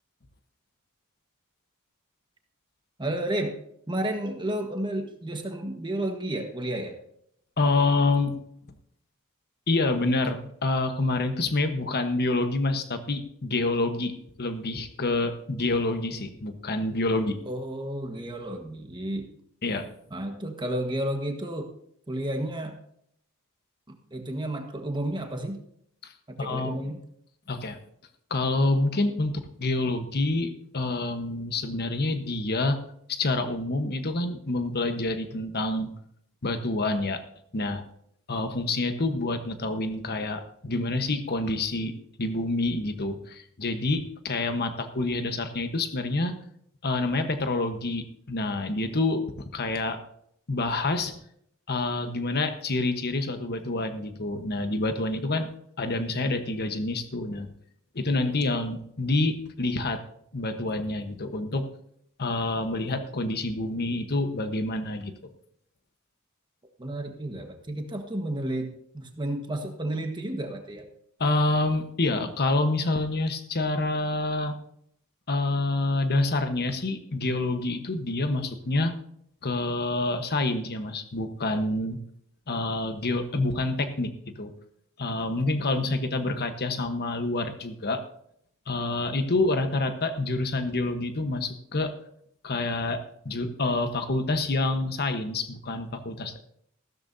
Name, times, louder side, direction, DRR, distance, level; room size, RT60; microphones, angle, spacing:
voice 1, 3.0-3.6 3.9-7.0 17.4-19.3 20.1-21.7 22.1-22.8 23.9-25.6 26.3-27.1 66.8-68.7 68.9-70.9, right 1 dB, 20° right, 4 dB, 1.5 m, -32 dB
voice 2, 7.6-8.4 9.7-14.1 14.4-17.4 19.6-19.9 26.0-26.1 26.4-26.8 27.5-27.8 28.3-32.8 33.1-35.9 36.4-37.2 37.5-37.8 38.3-41.9 42.2-46.3 46.8-50.0 50.5-51.2 51.7-55.5 55.8-57.5 57.9-60.0 60.3-61.7 62.2-65.1 71.2-74.5 75.3-78.9 79.4-82.0 82.5-84.5 85.0-88.0 88.7-91.9 92.4-96.4, left 2 dB, 45° left, 8 dB, 1.2 m, -27 dB
15.0 x 13.0 x 2.7 m, 0.68 s
head